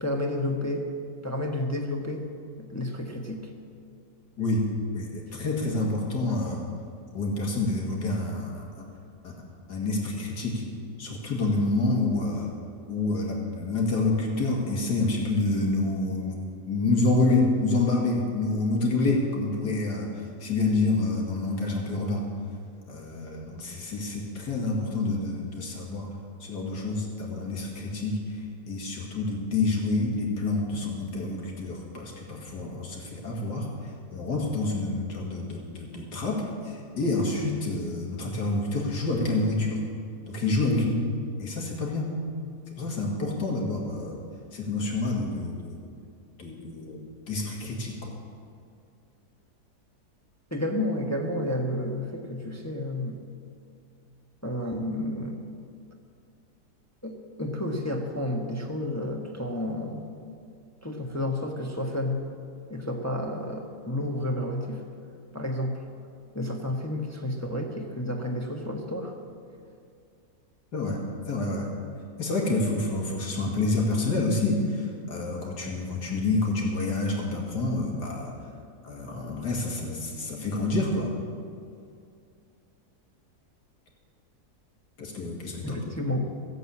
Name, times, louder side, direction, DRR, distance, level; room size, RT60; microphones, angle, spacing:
voice 1, 0.0-0.9 1.2-2.3 2.6-3.5 50.5-53.2 54.4-55.4 57.0-60.1 60.8-62.2 62.7-64.8 65.3-65.8 66.3-69.1 85.6-86.3, left 1 dB, 10° left, 1 dB, 1.0 m, -31 dB
voice 2, 4.9-6.6 7.1-8.9 9.2-9.4 9.7-10.6 11.0-12.5 12.9-16.4 16.7-22.3 22.9-26.1 26.4-39.8 40.3-41.0 41.4-42.1 42.8-44.2 44.5-45.8 46.4-48.1 70.7-71.0 71.3-71.7 72.2-78.3 78.8-81.1 85.0-85.8, left 2 dB, 90° left, -1 dB, 2.7 m, -28 dB
16.0 x 8.1 x 8.4 m, 2.4 s
omnidirectional pair, 1.7 m